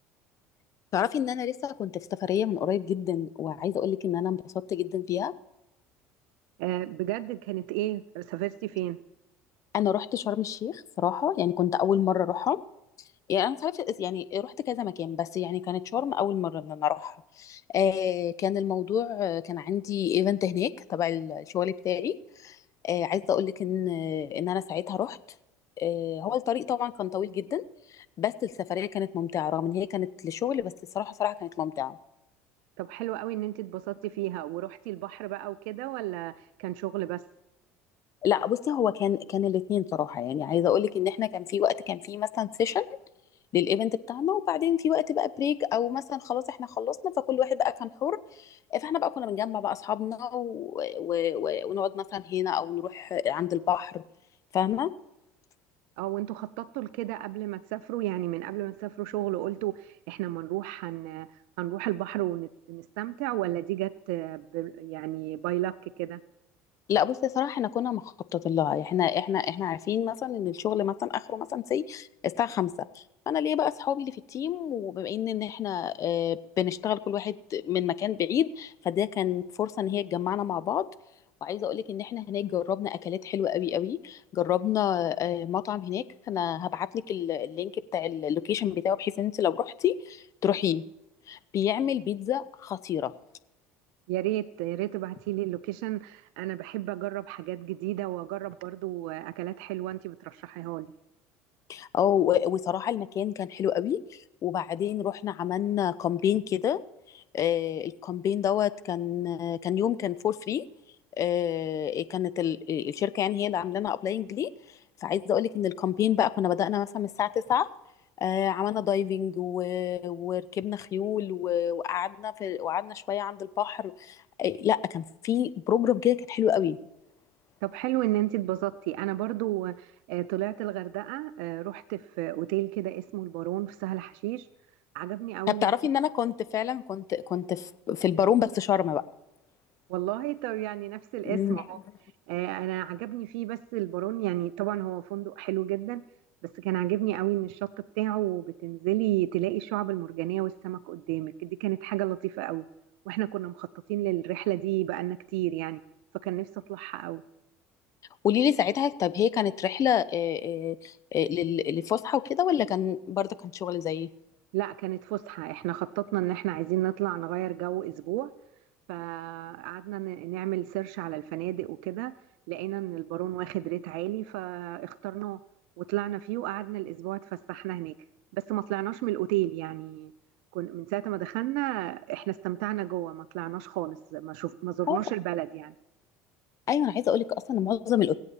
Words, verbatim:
تعرفي ان انا لسه كنت في سفريه من قريب جدا، وعايزه اقول لك ان انا انبسطت جدا فيها. آه، بجد كانت ايه؟ سافرتي فين؟ انا رحت شرم الشيخ صراحه، يعني كنت اول مره اروحها. يعني انا عارفه، يعني رحت كذا مكان، بس يعني كانت شرم اول مره ان انا اروحها. آه كان الموضوع، آه، كان عندي ايفنت هناك تبع الشغل بتاعي. آه عايزه اقول لك ان ان انا ساعتها رحت. آه هو الطريق طبعا كان طويل جدا، بس السفريه كانت ممتعه رغم ان هي كانت لشغل، بس الصراحه صراحه كانت ممتعه. طب حلو قوي ان انت اتبسطتي فيها ورحتي البحر بقى وكده، ولا كان شغل بس؟ لا بصي، هو كان كان الاثنين صراحه. يعني عايزه اقول لك ان احنا كان في وقت، كان في مثلا سيشن للايفنت بتاعنا، وبعدين في وقت بقى بريك، او مثلا خلاص احنا خلصنا فكل واحد بقى كان حر. فاحنا بقى كنا بنجمع بقى اصحابنا و... و... و... ونقعد مثلا هنا او نروح عند البحر. فاهمه؟ او انتوا خططتوا لكده قبل ما تسافروا؟ يعني من قبل ما تسافروا شغل قلتوا احنا ما نروح هن... هنروح البحر ونستمتع، ولا دي جت آه، ب- يعني باي لك كده؟ لا بصي صراحه احنا كنا مخطط لها. احنا احنا احنا عارفين مثلا ان الشغل مثلا اخره مثلا سي الساعه خمسة. فانا ليه بقى اصحابي اللي في التيم، وبما ان ان احنا آه، بنشتغل كل واحد من مكان بعيد، فده كان فرصه ان هي تجمعنا مع بعض. وعايزه اقول لك ان احنا هناك جربنا اكلات حلوه قوي قوي. جربنا آه، مطعم هناك، انا هبعت لك اللينك بتاع اللوكيشن بتاعه، بحيث ان انت لو رحتي تروحيه. بيعمل بيتزا خطيره. يا ريت يا ريت ابعتي لي اللوكيشن. انا بحب اجرب حاجات جديدة واجرب برضو اكلات حلوة انت بترشحيها لي. اه و- وصراحة المكان كان حلو قوي. وبعدين رحنا عملنا كامبين كده. آه، الكامبين دوت كان كان يوم كان فور فري. كانت ال- الشركة يعني هي اللي عاملانا لنا ابلاينج ليه. فعايزة اقول لك ان الكامبين بقى كنا بدأنا مثلا من الساعة تسعة. آه، عملنا دايفنج و- وركبنا خيول و- وقعدنا في وقعدنا شوية عند البحر. آه، لا كان في بروجرام كده، كانت حلوة قوي. طب حلو ان انت اتبسطتي. انا برضو آه، طلعت الغردقة، آه، رحت في اوتيل كده اسمه البارون في سهل حشيش. عجبني طب قوي. تعرفي ان انا كنت فعلا كنت كنت في في البارون، بس شرم بقى. والله طب يعني نفس الاسم مم. اهو. آه، انا عجبني فيه، بس البارون يعني طبعا هو فندق حلو جدا، بس كان عاجبني قوي ان الشط بتاعه بتنزلي تلاقي الشعب المرجانية والسمك قدامك. دي كانت حاجة لطيفة قوي، واحنا كنا مخططين للرحلة دي بقالنا كتير يعني، فكان نفسي اطلعها قوي. قولي لي ساعتها، طب هي كانت رحلة آه، آه، آه، لل- لفسحة وكده، ولا كان برضه كان شغل زيي؟ لا كانت فسحة، احنا خططنا ان احنا عايزين نطلع نغير جو اسبوع، فقعدنا ن- نعمل سيرش على الفنادق وكده. لقينا ان البارون واخد ريت عالي فاخترناه، وطلعنا فيه وقعدنا الاسبوع اتفسحنا هناك. بس ما طلعناش من الاوتيل يعني، كن من ساعة ما دخلنا احنا استمتعنا جوه، ما طلعناش خالص، ما شوف ما زرناش اه البلد يعني. ايوه، انا عايزه اقول لك اصلا إن معظم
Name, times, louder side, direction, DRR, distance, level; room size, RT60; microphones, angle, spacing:
voice 1, 0.9-4.4 4.7-5.3 9.7-12.6 13.3-22.1 22.4-22.6 22.8-25.2 25.8-27.6 28.2-32.0 38.2-43.0 43.5-54.0 54.5-54.9 66.9-80.9 81.4-90.8 91.3-93.1 101.7-104.0 104.4-106.8 107.3-110.6 111.2-114.5 115.0-117.7 118.2-126.8 135.5-139.0 141.2-141.6 158.2-164.1 184.9-185.0 186.7-188.1, left 10 dB, 45° left, 15 dB, 0.8 m, -28 dB
voice 2, 6.6-9.0 32.8-37.2 56.0-61.3 61.6-66.2 94.1-100.9 127.6-134.5 134.9-135.7 139.9-141.8 142.3-146.0 146.4-152.6 153.1-155.8 156.2-157.2 164.5-168.3 168.9-172.2 172.5-175.4 175.8-177.9 178.3-180.1 180.5-185.7, right 16 dB, 70° right, 17 dB, 0.5 m, -32 dB
18.0 x 8.4 x 7.0 m, 0.92 s
hypercardioid pair, 70°, 7 cm